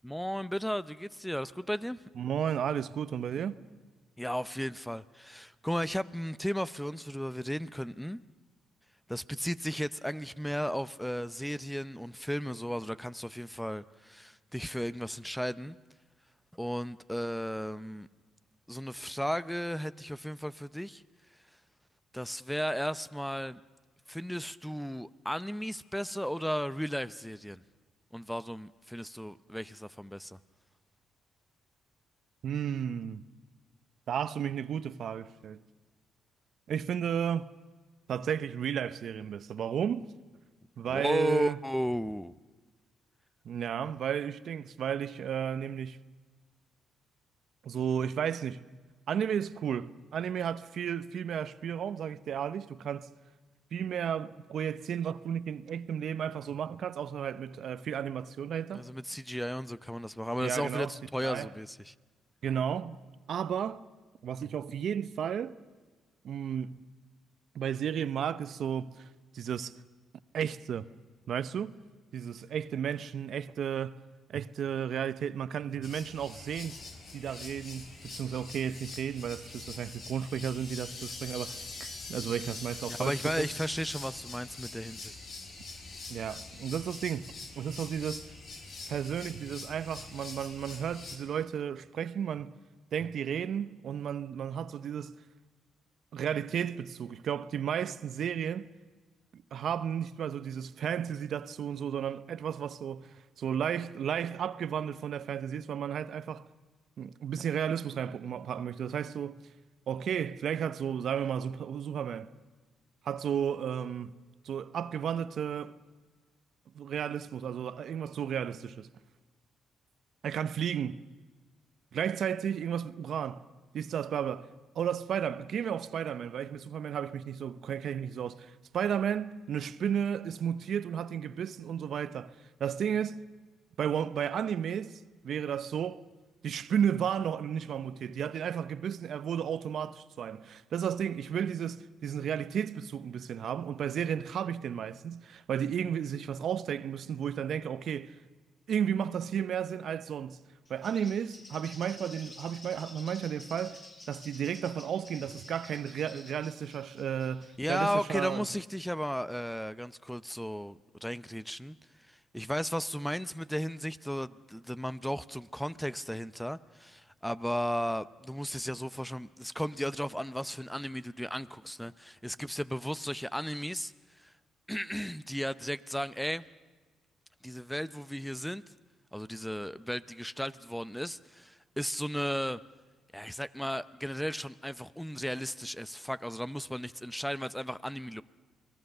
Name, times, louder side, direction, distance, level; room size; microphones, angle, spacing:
voice 1, 0.0-2.0 4.2-8.2 9.1-15.8 16.6-18.1 18.7-21.0 22.1-23.6 24.1-27.6 28.1-30.4 40.9-42.3 58.7-61.9 82.9-85.2 157.6-161.8 162.1-173.9 174.2-174.3 174.7-176.4 177.4-178.6 179.1-182.6 183.1-188.2, equal, ahead, 0.6 m, -35 dB
voice 2, 2.2-3.6 32.4-33.2 34.1-35.6 36.7-37.5 38.1-40.1 40.8-41.6 43.4-46.0 47.6-48.7 49.1-53.1 53.7-58.8 60.4-60.9 61.2-61.5 62.4-63.0 63.3-63.8 64.2-65.5 66.2-66.8 67.5-69.1 69.3-69.7 70.3-70.9 71.3-71.8 72.1-74.0 74.3-76.8 77.1-83.5 86.1-88.2 88.9-92.5 92.9-95.1 96.1-98.7 99.3-106.5 107.0-109.4 109.9-112.3 113.0-114.1 114.4-115.7 116.7-118.9 120.2-121.0 121.9-123.5 123.7-124.5 124.8-133.2 133.8-136.0 136.4-148.2 148.7-150.4 150.7-153.8 154.1-158.5, right 8 dB, 65° right, 0.8 m, -33 dB
sound 1, 75.8-91.2, left 3 dB, 55° left, 4.6 m, -44 dB
Bird, 150.6-157.6, left 1 dB, 30° left, 6.5 m, -51 dB
29.0 x 20.0 x 6.7 m
cardioid pair, 90°, 0 cm